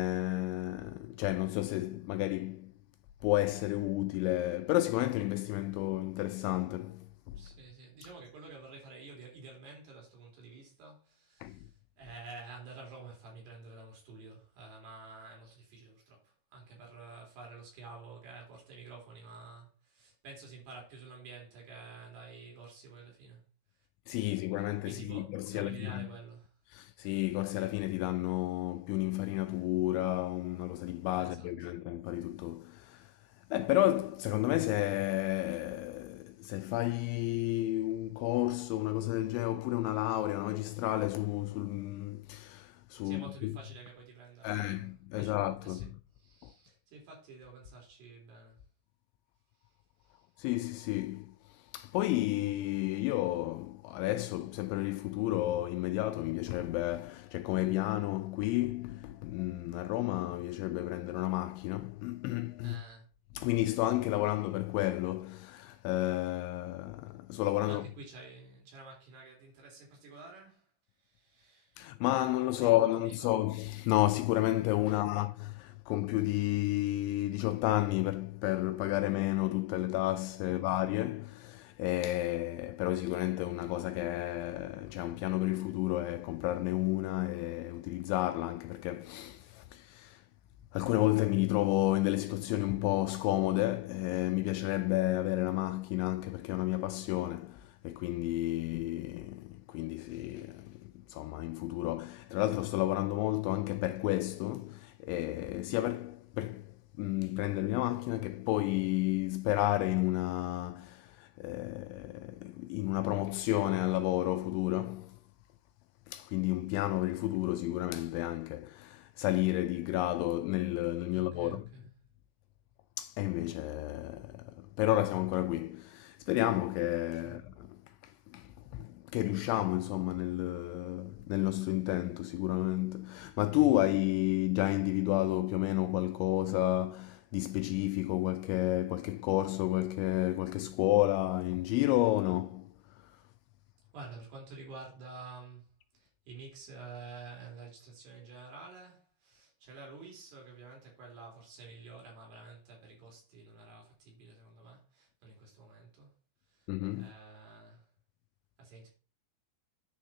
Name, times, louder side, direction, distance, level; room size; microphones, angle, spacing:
voice 1, 0.0-2.7 3.2-7.4 11.4-11.6 24.1-26.1 26.7-33.1 33.5-43.5 44.4-46.0 46.4-46.5 50.4-51.3 51.7-62.8 63.4-67.8 71.8-90.2 90.7-106.7 107.0-115.2 116.1-121.7 123.0-127.7 128.0-142.7 156.7-157.1, left 17 dB, 85° left, 2.7 m, -31 dB
voice 2, 7.4-23.4 24.8-26.5 31.2-31.5 43.0-45.9 46.2-48.6 50.0-50.2 62.6-63.1 67.7-70.7 71.0-71.9 72.6-72.8 73.0-73.3 74.8-75.1 80.4-80.7 121.1-121.9 127.2-127.4 143.9-145.7 145.9-156.1 156.5-156.7 157.0-157.9 158.6-158.9, right 4 dB, 60° right, 5.0 m, -50 dB
10.0 x 4.5 x 5.6 m
omnidirectional pair, 5.6 m